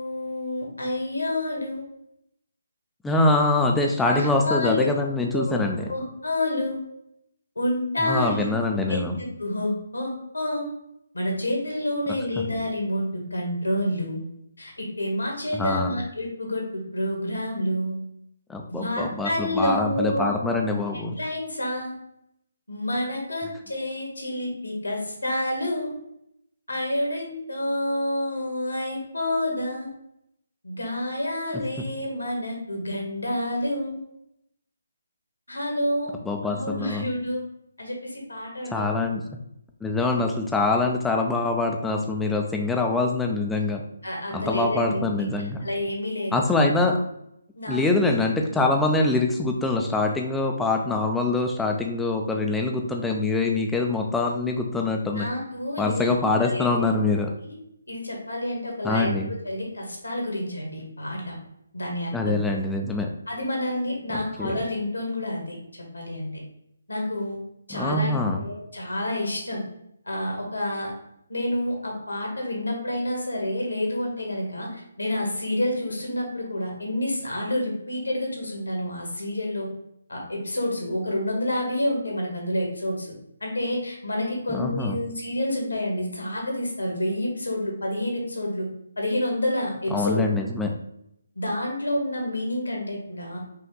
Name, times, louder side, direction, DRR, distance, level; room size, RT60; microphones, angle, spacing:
voice 1, 0.0-1.8 4.0-4.9 5.3-5.6 5.9-6.8 7.6-8.5 8.9-10.7 11.1-13.0 13.3-14.3 14.6-18.0 18.7-20.5 20.9-21.9 22.7-25.9 26.7-29.9 30.6-34.0 35.5-36.1 36.5-37.4 37.8-39.1 44.0-45.3 45.6-46.4 47.6-47.8 55.2-56.1 56.4-57.0 57.5-57.6 57.9-61.4 61.7-62.3 63.3-66.3 66.9-67.4 67.7-69.6 70.1-70.9 71.3-79.7 80.1-83.1 83.4-88.7 89.0-90.2 91.4-93.4, left 1 dB, 85° left, 0 dB, 1.8 m, -29 dB
voice 2, 3.0-5.9 8.0-9.2 15.5-16.0 18.5-21.2 36.2-37.0 38.7-39.2 39.8-43.8 44.3-45.6 46.3-47.0 47.7-55.3 55.8-57.3 58.8-59.3 62.1-63.1 64.4-64.6 67.7-68.4 84.5-85.0 89.9-90.7, left 3 dB, 5° left, 1 dB, 0.5 m, -24 dB
5.5 x 2.5 x 3.8 m, 0.77 s
figure-of-eight pair, 145°, 0 cm